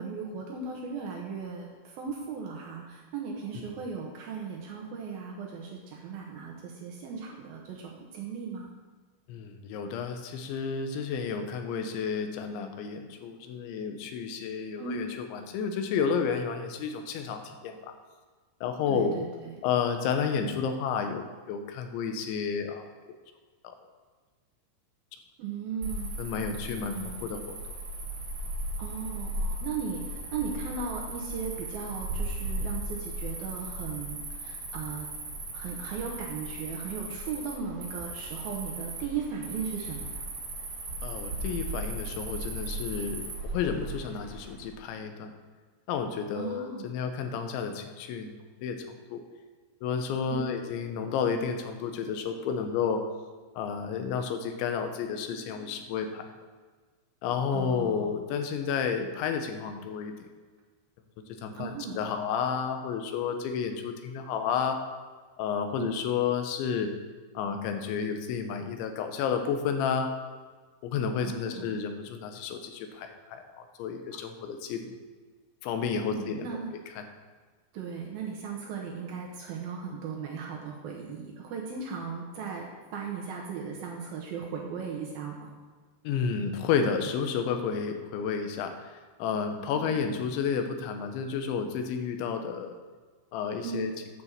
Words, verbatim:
体育活动倒是越来越丰富了哈。那你平时会有看演唱会呀，或者是展览啊，这些现场的这种经历吗？嗯，有的。其实之前也有看过一些展览和演出，甚至也有去一些游乐园去玩。其实我觉得去游乐园玩也是一种现场体验吧。然对对后，对。呃，展览演出的话，有有看过一些啊，比如说呃还蛮有趣、蛮丰富的活动。哦哦，那你那你看到一些比较就是让自己觉得很呃，很很有感觉、很有触动的那个时候，你的第一反应是什么呀？呃，我第一反应的时候真的是我会忍不住想拿起手机拍一段。但我觉得真的哦。要看当下的情绪浓烈程度。如果说已嗯。经浓到了一定程度，觉得说不能够，呃，让手机干扰自己的视线，我是不会拍的。然后哦。但现在拍的情况多一点。比如说这场饭吃得好哦。啊，或者说这个演出听得好啊，呃，或者说是，呃，感觉有自己满意的搞笑的部分呐，我可能会真的是忍不住拿起手机去拍一拍，然后做一个生活的记录，方便以后自己嗯，能够回那看。对，那你相册里应该存有很多美好的回忆，会经常再翻一下自己的相册去回味一下吗？嗯，会的，时不时会回回味一下。呃，抛开演出之类的不谈吧，这就是我最近遇到的，呃，一些情况。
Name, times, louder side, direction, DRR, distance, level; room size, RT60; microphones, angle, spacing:
voice 1, 0.0-8.7 14.8-15.0 18.9-19.6 25.4-26.2 26.9-27.2 28.8-35.1 35.5-40.2 46.3-46.9 50.3-50.6 57.5-58.1 61.6-62.0 65.8-65.9 71.2-71.7 75.9-76.7 77.7-82.7 82.9-85.5 89.6-90.0 93.6-93.9, right 5 dB, 70° right, -1 dB, 2.4 m, -37 dB
voice 2, 9.3-17.8 18.6-19.1 19.6-22.9 23.6-23.7 26.2-27.6 41.0-45.3 45.9-49.2 49.8-53.0 53.6-56.3 57.2-60.1 61.4-64.8 65.4-66.9 67.4-70.1 70.8-75.0 75.6-76.5 77.0-77.1 86.0-88.7 89.2-92.8 93.3-93.9, left 6 dB, 85° left, 6 dB, 3.2 m, -31 dB
Cricket, 25.8-44.7, right 1 dB, 55° right, 2.6 m, -37 dB
9.7 x 5.2 x 7.2 m, 1.4 s
omnidirectional pair, 5.2 m